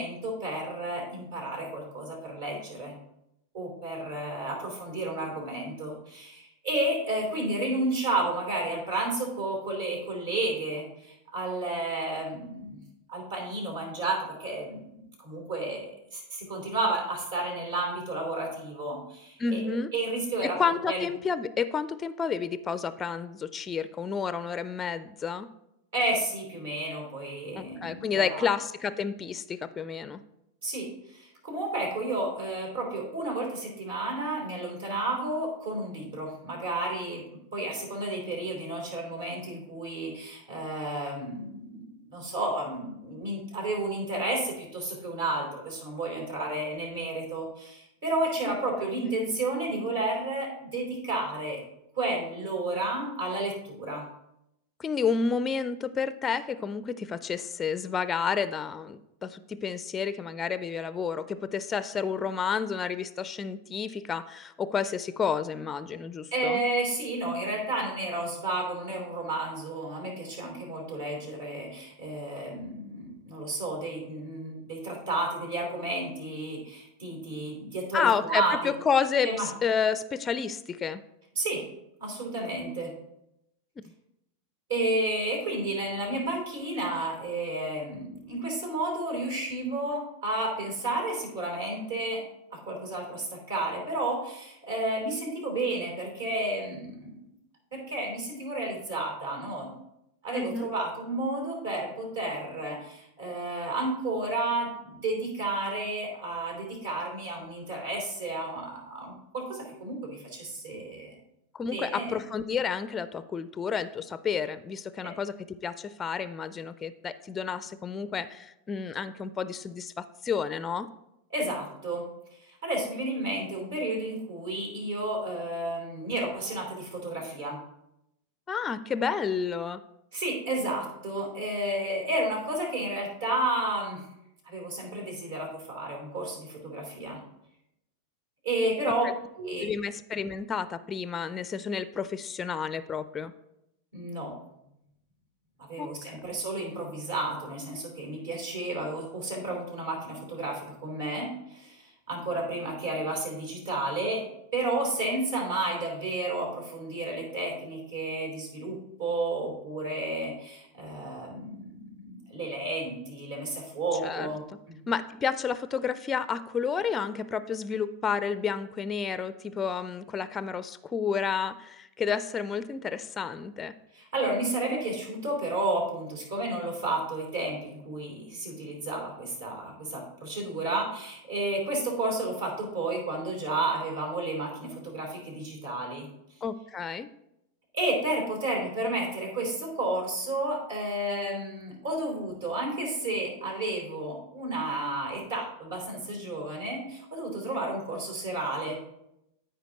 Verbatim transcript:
per imparare qualcosa, per leggere o per approfondire un argomento. E, ehm, quindi rinunciavo magari al pranzo co con le colleghe, al mhmm, al panino mangiato perché, mhmm, comunque s si continuava a stare nell'ambito lavorativo e Mh-mh. e il rischio E era quanto poter tempi ave e quanto tempo avevi di pausa pranzo circa? un ora, un ora e mezza? Eh sì, più o meno, poi Okay, quindi dai, da classica tempistica più o meno. Sì. Comunque ecco io, ehm, proprio una volta a settimana mi allontanavo con un libro, magari poi a seconda dei periodi, no, c'erano momenti in cui, ehm, non so, uhm, mi avevo un interesse piuttosto che un altro, adesso non voglio entrare nel merito, però c'era proprio Okay. l'intenzione di voler dedicare quell'ora alla lettura. Quindi un momento per te che comunque ti facesse svagare da da tutti i pensieri che magari avevi a lavoro, che potesse essere un romanzo, una rivista scientifica o qualsiasi cosa immagino, giusto? Ehm, sì, no, in realtà non era o svago, non era un romanzo, a me piace anche molto leggere, ehm, non lo so, dei mhmm, dei trattati, degli argomenti di di di attuali Ah okay, proprio temati cose ps tema ehm, specialistiche. Sì, assolutamente. Mh. E e quindi nella mia panchina, ehm, in questo modo riuscivo a pensare sicuramente a qualcos'altro, a staccare, però, ehm, mi sentivo bene perché mhmm, perché mi sentivo realizzata, no, avevo Mh-mh. trovato un modo per poter, ehm, ancora dedicare a dedicarmi a un interesse, a a un qualcosa che comunque mi facesse Comunque bene. approfondire anche la tua cultura e il tuo sapere, visto che è una Eh. cosa che ti piace fare, immagino che, dai, ti donasse comunque, mhmm, anche un po' di soddisfazione, no? Esatto. Adesso mi viene in mente un periodo in cui io, ehm, mi ero appassionata di fotografia. Ah, che bello! Sì, esatto. Ehm, era una cosa che in realtà, mhmm, avevo sempre desiderato fare, un corso di fotografia. E Okay, però l'avevi mai sperimentata prima, nel senso nel professionale proprio? No. Avevo sempre Okay. solo improvvisato, nel senso che mi piaceva, avevo ho sempre avuto una macchina fotografica con me, ancora prima che arrivasse il digitale, però senza mai davvero approfondire le tecniche di sviluppo oppure, ehm, le lenti, le messe a fuoco. Certo. Mh. Ma ti piace la fotografia a colori o anche proprio sviluppare il bianco e nero, tipo, mhmm, con la camera oscura, che deve essere molto interessante? Allora, mi sarebbe piaciuto, però appunto siccome non l'ho fatto ai tempi in cui si utilizzava questa questa procedura, ehm, questo corso l'ho fatto poi quando già avevamo le macchine fotografiche digitali. Okay. E per potermi permettere questo corso, ehm, ho dovuto, anche se avevo una età abbastanza giovane, ho dovuto trovare un corso serale.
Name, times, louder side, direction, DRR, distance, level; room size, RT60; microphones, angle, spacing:
voice 1, 0.0-2.9 3.5-12.8 13.1-20.6 20.9-21.1 25.9-28.5 30.6-37.2 37.5-51.6 52.0-54.0 66.3-78.7 79.2-79.5 81.3-81.6 82.0-82.9 84.7-92.2 92.6-97.2 97.7-99.7 100.2-111.2 111.7-112.2 115.0-115.1 121.3-122.0 122.5-127.6 130.1-134.0 134.4-137.2 138.4-139.1 139.4-139.6 143.9-144.3 145.6-154.2 154.5-164.8 173.9-186.1 187.7-198.8, right 2 dB, 60° right, 0 dB, 3.3 m, -32 dB
voice 2, 19.4-19.9 20.4-25.5 27.6-30.2 48.5-48.6 48.8-49.2 54.8-66.6 77.9-81.0 100.3-100.7 111.5-120.9 128.5-129.8 139.6-143.3 145.8-146.2 164.0-164.3 164.9-173.7 186.4-187.1, left 6 dB, 20° left, 13 dB, 0.4 m, -30 dB
13.0 x 5.1 x 3.0 m, 0.83 s
figure-of-eight pair, 90°, 0 cm